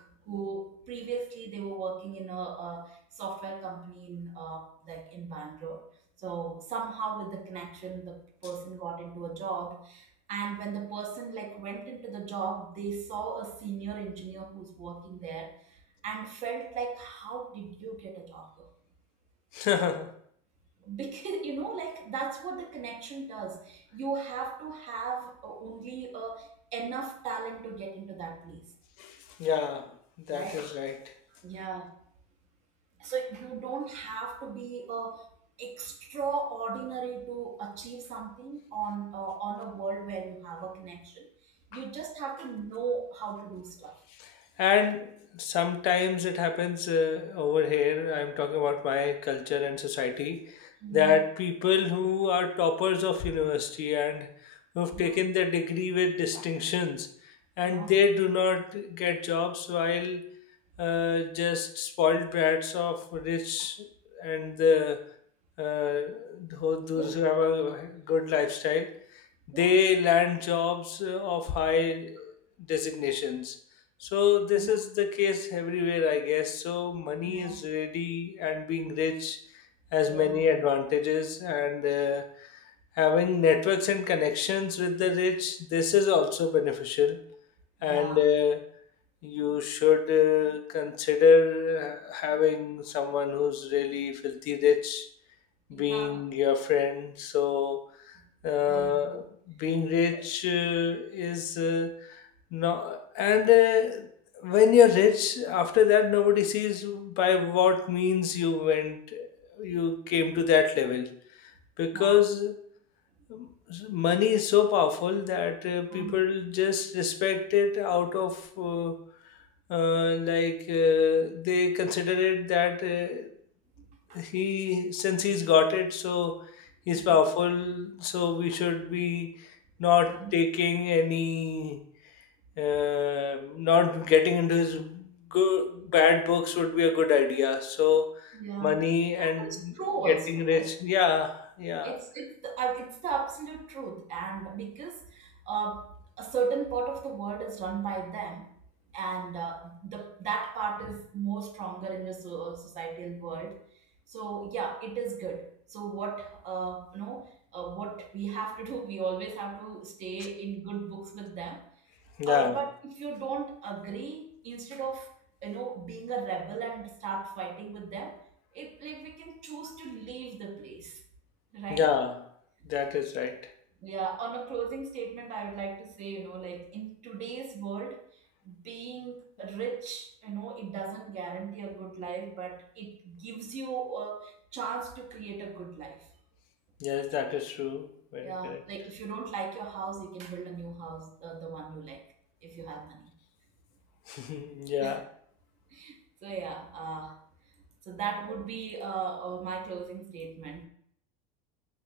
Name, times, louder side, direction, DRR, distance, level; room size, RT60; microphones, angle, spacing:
voice 1, 0.0-5.8 6.2-18.7 20.8-28.6 30.3-30.6 31.4-32.0 33.0-35.3 35.6-41.3 41.7-44.0 50.8-51.2 54.9-55.2 57.6-57.9 67.0-67.1 69.5-69.7 74.5-74.8 77.2-77.6 80.1-80.4 87.8-88.2 95.7-96.2 98.7-99.2 100.1-100.2 111.9-112.2 115.9-116.2 124.1-124.2 130.1-130.3 138.4-138.8 139.2-140.7 141.8-145.9 146.2-148.5 148.9-153.6 154.1-161.7 162.3-165.1 165.4-168.2 168.5-171.0 171.5-171.9 172.8-172.9 173.8-178.0 178.4-186.1 188.2-192.1 192.4-193.1 194.8-195.0 195.7-197.2 197.9-200.7, right 6 dB, 40° right, 4 dB, 0.6 m, -37 dB
voice 2, 19.5-20.1 29.0-29.9 30.3-31.1 41.7-41.8 44.2-44.3 44.6-57.1 57.6-60.3 60.8-63.9 64.1-65.0 65.6-68.9 69.6-72.3 72.7-73.6 74.0-79.4 79.9-82.5 83.0-87.2 87.8-88.6 89.2-95.1 95.7-97.8 98.1-98.2 98.4-102.2 102.5-104.1 104.3-109.3 109.6-111.1 111.4-111.5 111.8-112.5 113.3-119.0 119.7-123.3 124.1-129.5 129.8-131.8 132.6-139.7 140.1-142.0 162.2-162.6 171.7-172.1 172.7-173.4 186.8-188.6 194.1-195.1, left 7 dB, 50° left, 8 dB, 0.4 m, -26 dB
2.9 x 2.3 x 4.2 m, 0.65 s
supercardioid pair, 140°, 19 cm